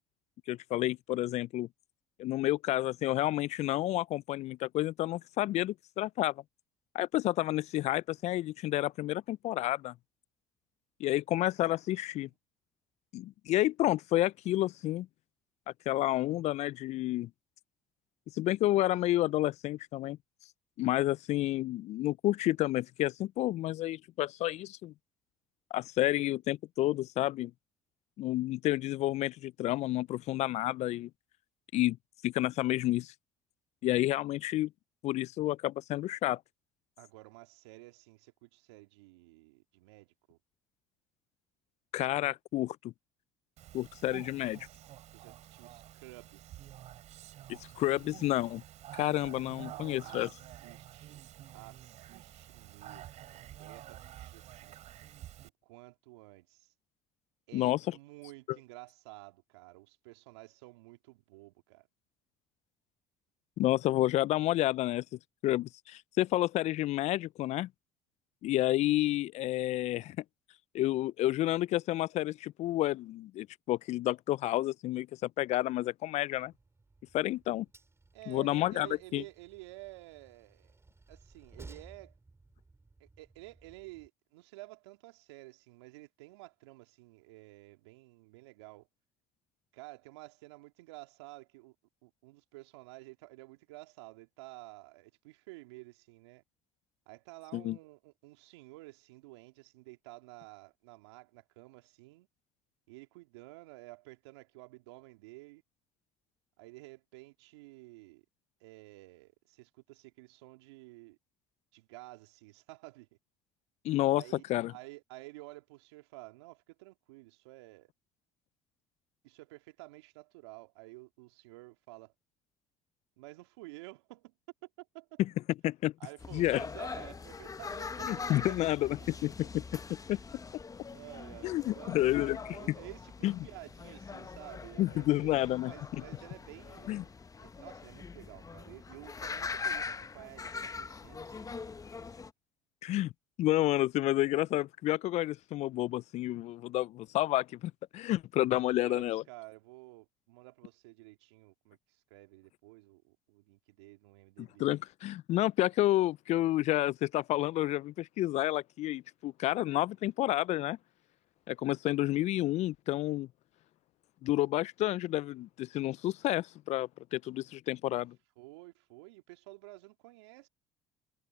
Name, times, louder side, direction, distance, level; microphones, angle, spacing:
voice 1, 0.5-1.7 2.2-6.3 6.9-9.9 11.0-12.3 13.1-15.1 15.9-17.3 18.3-20.2 20.8-24.9 25.7-27.5 28.2-31.1 31.7-32.0 32.2-33.1 33.8-34.7 35.0-36.4 41.9-42.9 43.7-44.7 47.5-48.6 48.9-50.3 57.5-57.8 63.6-65.0 65.4-67.7 68.4-70.2 70.7-76.5 77.1-77.7 78.3-78.9 79.1-79.2 97.5-97.8 113.8-114.2 114.5-114.7 125.6-125.9 126.3-126.6 128.1-129.8 130.1-130.2 131.4-132.4 133.2-133.3 134.8-135.7 136.9-137.0 142.8-143.1 143.4-149.2 154.4-160.8 161.5-163.3 164.2-168.2, left 15 dB, 55° left, 0.5 m, -30 dB
voice 2, 37.0-40.4 44.6-46.8 49.7-51.2 51.5-54.8 55.6-56.7 57.5-61.9 78.1-80.7 81.1-82.2 83.0-88.9 89.7-91.7 92.0-96.4 97.1-102.3 102.9-105.6 106.6-108.2 108.6-111.2 111.7-113.1 114.2-114.4 114.7-117.9 119.2-122.1 123.2-124.3 124.6-125.2 126.0-128.7 129.0-129.1 130.9-141.6 148.8-154.8 168.4-170.5, right 22 dB, 80° right, 2.8 m, -52 dB
Speech, 43.6-55.5, right 12 dB, 55° right, 3.4 m, -49 dB
Train, 76.3-84.1, right 3 dB, 20° right, 5.0 m, -57 dB
sound 1, 126.2-142.3, left 5 dB, 25° left, 1.0 m, -42 dB
hypercardioid pair, 60°, 14 cm